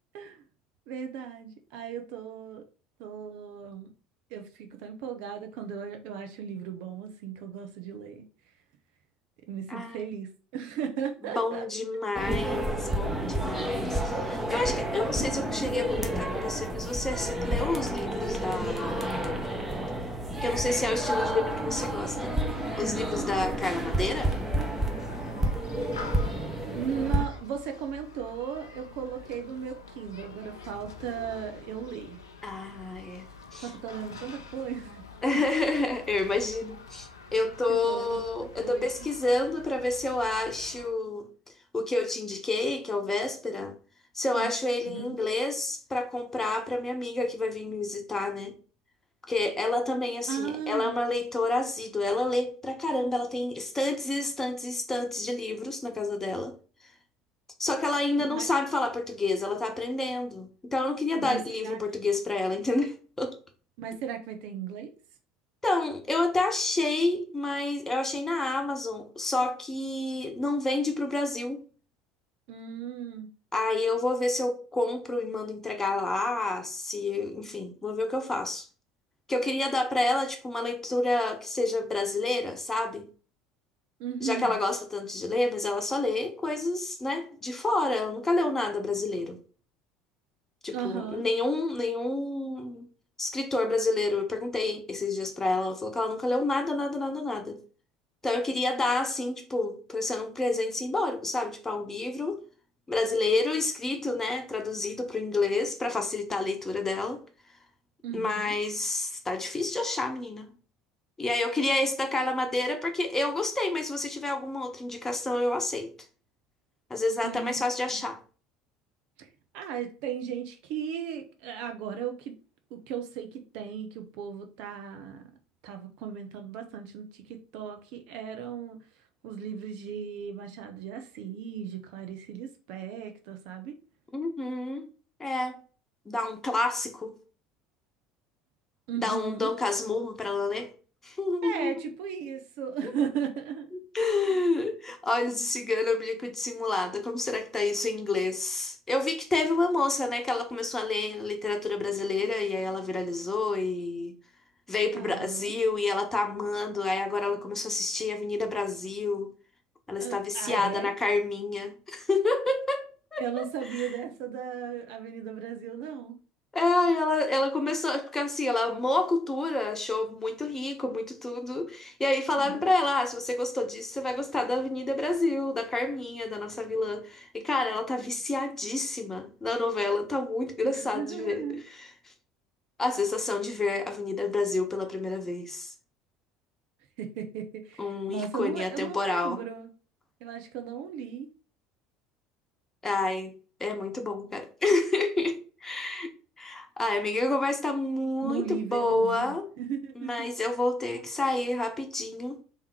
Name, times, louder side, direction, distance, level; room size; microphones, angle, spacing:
voice 1, 0.9-2.6 3.0-3.9 4.3-8.3 9.5-11.6 26.7-32.2 33.6-35.0 35.3-35.4 37.7-38.2 38.6-38.9 44.4-44.5 44.8-45.1 50.3-50.9 58.2-58.5 61.2-61.8 63.8-64.9 72.5-73.3 84.0-84.6 90.7-91.3 108.0-108.5 117.2-117.6 117.9-118.0 119.2-119.3 119.5-122.3 122.7-125.2 125.6-128.8 129.2-133.7 138.9-139.5 141.4-143.7 144.0-144.2 154.9-155.5 160.0-160.9 163.2-166.2 172.4-172.7 180.6-181.6 187.0-189.7 190.2-191.3 198.2-200.3 200.9-201.0, right 8 dB, 60° right, 0.6 m, -36 dB
voice 2, 9.7-10.1 11.2-19.0 20.4-22.3 22.7-24.4 32.4-33.2 33.5-33.7 35.2-41.3 41.7-43.8 44.1-48.6 49.3-56.5 57.6-63.4 65.6-71.6 73.5-78.7 79.3-83.1 84.2-89.4 90.6-92.8 93.2-97.6 98.2-102.4 102.9-107.2 108.1-110.5 111.2-115.9 116.9-118.2 134.1-134.9 135.2-135.6 136.1-137.1 139.0-140.7 141.0-141.9 142.8-143.0 143.9-154.1 154.7-159.3 159.9-162.8 163.1-163.9 166.5-181.9 182.8-185.7 187.8-189.4 192.8-193.3 193.6-196.1 196.4-199.4 200.0-202.4, left 2 dB, 20° left, 1.0 m, -29 dB
sound 1, 12.2-27.2, right 1 dB, 10° right, 0.9 m, -30 dB
Human group actions, 22.3-40.9, left 4 dB, 85° left, 0.5 m, -47 dB
3.6 x 2.9 x 4.5 m
hypercardioid pair, 70°, 2 cm